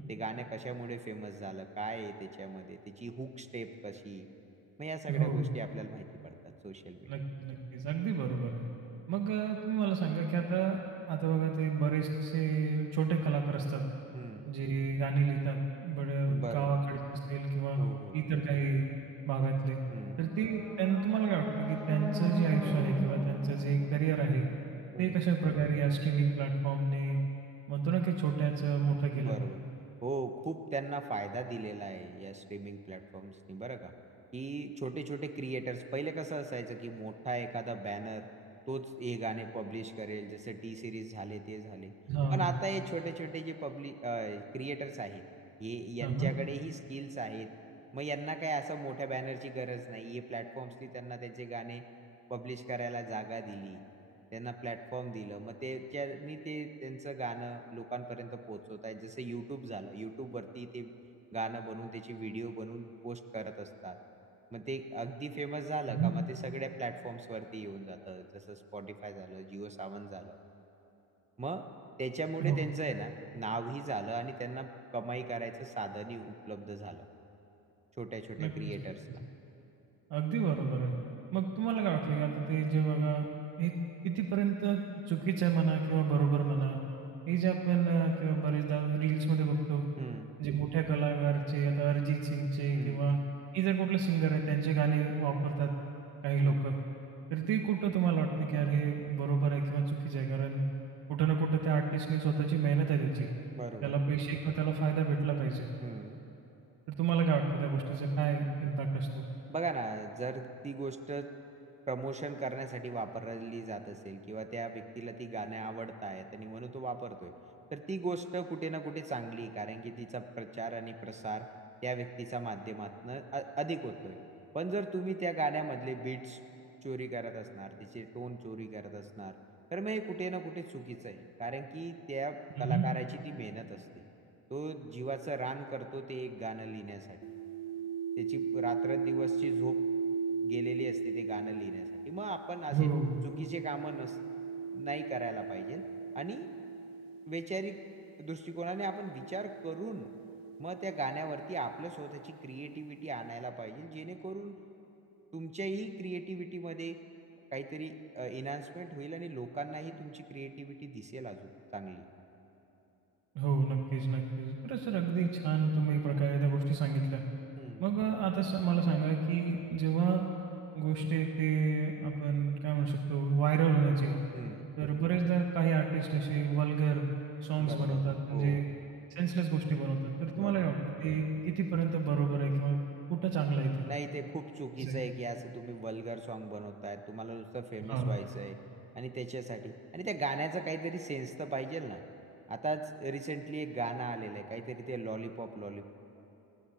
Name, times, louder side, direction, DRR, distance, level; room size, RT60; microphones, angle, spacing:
voice 1, 0.1-4.3 4.8-7.2 14.1-14.5 16.2-16.8 17.8-18.3 19.9-20.2 24.9-25.2 29.1-29.6 30.0-33.9 34.3-38.3 38.7-41.9 42.3-45.2 45.6-47.5 47.9-51.8 52.3-53.8 54.3-60.9 61.3-64.0 64.5-70.4 71.4-71.6 72.0-77.1 78.0-79.2 90.0-90.3 92.7-93.1 96.4-96.6 103.6-104.0 105.8-106.2 109.5-111.3 111.9-117.3 117.7-121.5 121.8-124.2 124.5-126.4 126.8-129.4 129.7-133.9 134.5-137.2 138.2-139.8 140.4-142.9 143.2-144.2 144.7-145.8 146.1-146.5 147.3-147.8 148.2-150.1 150.6-154.6 155.3-157.0 157.5-162.0 167.6-167.9 174.3-174.7 177.6-178.0 178.3-178.7 180.4-180.7 183.9-188.6 188.9-192.0 192.5-195.8, right 3 dB, 15° right, 8 dB, 1.2 m, -39 dB
voice 2, 5.1-5.5 7.1-8.7 9.1-10.8 11.1-13.8 14.5-17.8 18.1-18.9 19.3-19.8 20.2-24.5 25.0-27.2 27.7-29.4 42.1-42.5 46.0-46.3 65.9-66.1 72.4-72.6 78.4-78.7 80.1-80.9 81.3-83.3 83.6-83.7 84.0-86.8 87.3-89.8 90.4-93.2 93.5-95.7 96.2-96.8 97.3-100.6 101.1-103.3 103.8-105.7 106.9-109.3 132.6-132.8 142.7-143.1 163.3-167.2 167.8-170.3 170.7-174.2 174.8-177.0 177.4-178.6 179.1-182.8 183.1-183.9 184.8-185.0 187.9-188.1, right 6 dB, 80° right, 1 dB, 1.6 m, -30 dB
sound 1, 20.0-25.1, equal, ahead, 1.2 m, -39 dB
sound 2, 137.2-147.6 148.5-152.2, right 5 dB, 60° right, 1.0 m, -37 dB
19.5 x 18.0 x 8.5 m, 3.0 s
cardioid pair, 110°, 39 cm